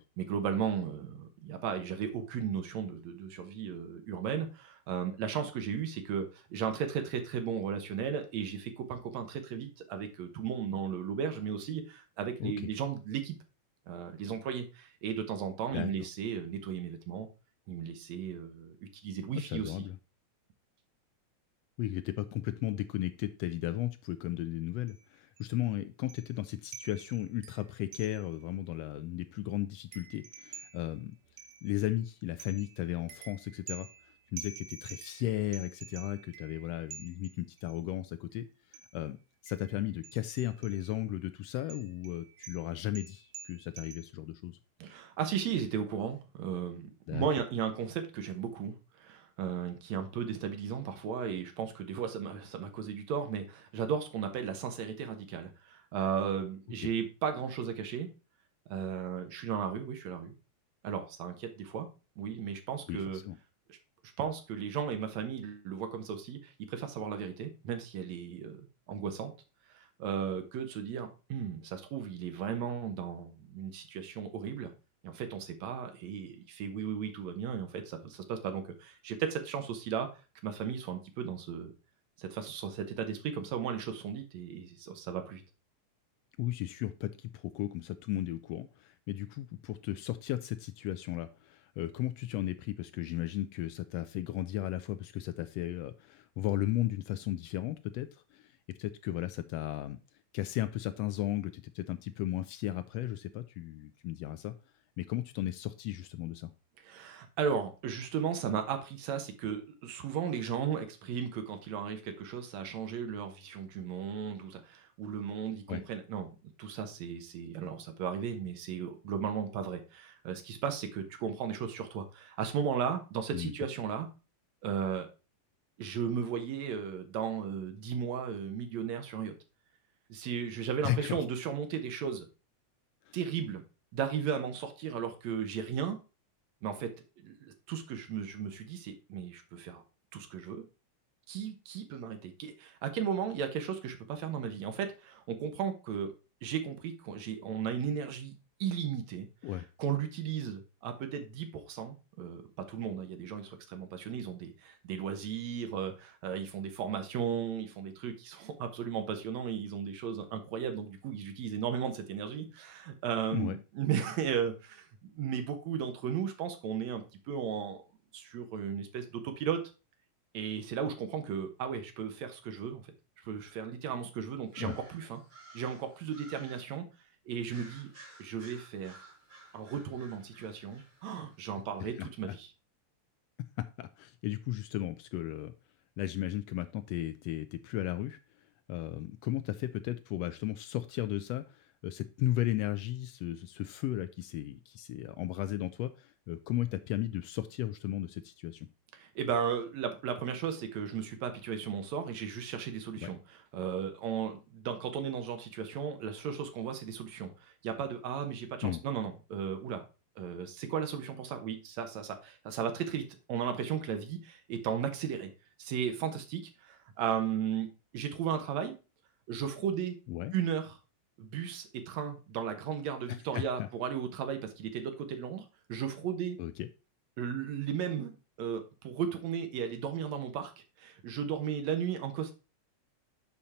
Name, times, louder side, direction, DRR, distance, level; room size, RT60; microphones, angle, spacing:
voice 1, 0.2-13.4 13.9-17.3 17.7-19.8 44.8-58.1 58.7-60.3 60.8-61.9 62.2-63.2 63.7-63.8 64.2-69.3 69.7-74.7 75.0-80.1 80.4-81.7 82.2-85.4 106.8-116.3 116.6-124.1 124.6-125.1 125.8-129.3 130.1-132.3 133.1-133.6 133.9-136.0 136.6-136.9 137.2-139.8 140.1-140.7 141.3-146.1 146.4-148.3 148.6-149.3 149.8-167.8 168.1-169.6 170.3-172.8 173.2-175.2 175.5-176.9 177.3-177.9 178.2-179.0 179.5-182.5 199.0-209.8 210.2-215.3 215.6-218.7 219.3-220.0 220.3-220.8 221.2-226.4 227.2-228.1 228.4-230.5 230.8-232.3, right 8 dB, 70° right, 7 dB, 2.3 m, -35 dB
voice 2, 19.3-20.0 21.8-31.2 31.6-33.9 34.3-38.4 38.9-39.2 39.4-44.6 47.1-47.3 56.8-56.9 62.9-63.4 86.4-98.5 98.8-100.0 100.3-104.5 105.0-106.5 115.7-115.8 123.3-123.5 130.8-131.2 133.1-133.2 149.4-149.7 163.3-163.6 174.6-174.8 181.8-182.4 183.6-185.5 186.0-188.2 188.7-198.7 203.0-203.1 208.6-208.8 220.1-220.3 223.3-223.7 226.4-226.7, left 14 dB, 80° left, 11 dB, 1.5 m, -35 dB
sound 1, 24.9-25.1 25.4-25.5 26.1-26.4 26.7-28.5 28.9-29.0 29.2-32.0 32.4-37.8 38.7-39.0 39.5-41.0 41.6-44.0, right 6 dB, 90° right, 1.2 m, -49 dB
sound 2, 174.5-176.8 177.5-181.5, right 3 dB, 35° right, 3.6 m, -55 dB
7.1 x 5.1 x 4.2 m, 0.31 s
omnidirectional pair, 3.3 m